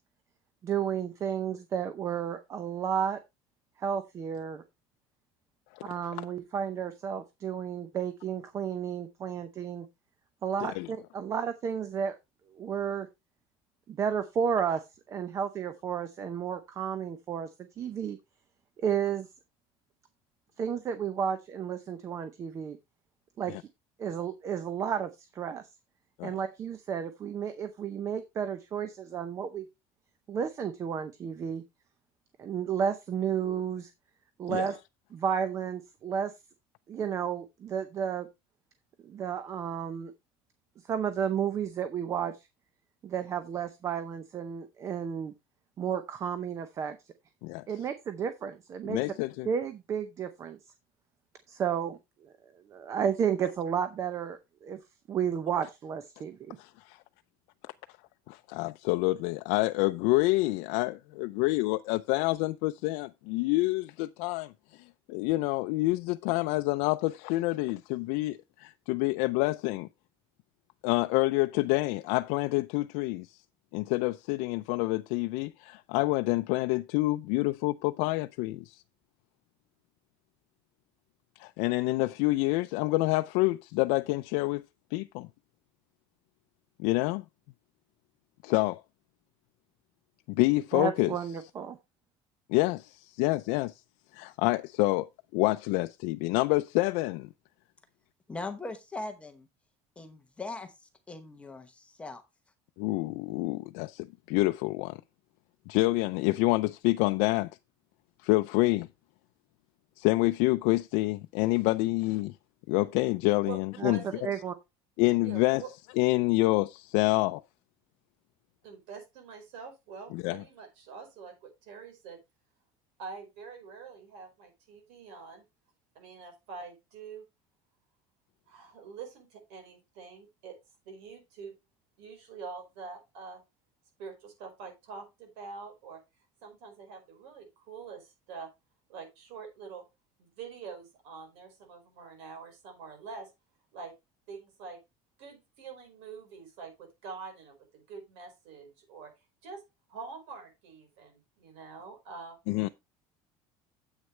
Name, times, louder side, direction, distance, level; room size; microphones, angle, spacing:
voice 1, 0.6-3.2 3.8-4.6 5.8-9.9 10.4-12.2 12.6-13.1 13.9-14.8 15.1-17.5 17.8-18.2 18.8-19.3 20.6-22.8 23.4-23.7 24.0-25.7 26.2-29.6 30.3-31.6 32.4-33.9 34.4-34.8 35.1-36.3 36.9-38.3 39.0-40.1 40.9-42.5 43.0-45.3 45.8-47.0 47.7-49.0 49.4-50.6 51.5-52.0 52.7-54.8 55.1-56.6 90.7-91.8 113.8-113.9 114.2-114.5, right 8 dB, 25° right, 0.7 m, -32 dB
voice 2, 48.9-49.5 56.6-57.0 58.3-69.9 70.8-73.4 73.7-78.8 81.4-84.6 84.9-85.3 86.8-87.2 88.4-88.8 90.3-91.2 92.5-93.8 94.1-97.3 102.8-105.0 105.7-107.5 108.2-108.9 110.0-112.3 112.7-114.0 115.0-115.6 116.0-117.4 120.1-120.4 152.5-152.7, left 21 dB, 75° left, 0.5 m, -27 dB
voice 3, 98.3-99.5 100.0-102.2, left 3 dB, 10° left, 0.9 m, -40 dB
voice 4, 113.4-114.2 115.2-115.7 118.6-122.2 123.0-125.4 125.9-127.2 128.5-130.6 130.8-131.6 132.0-133.4 134.0-136.0 136.4-138.5 138.9-139.8 140.2-143.3 143.7-143.9 144.3-144.8 145.2-149.1 149.4-149.6 149.9-152.4, right 5 dB, 75° right, 4.8 m, -45 dB
9.6 x 8.2 x 3.2 m
cardioid pair, 180°, 11 cm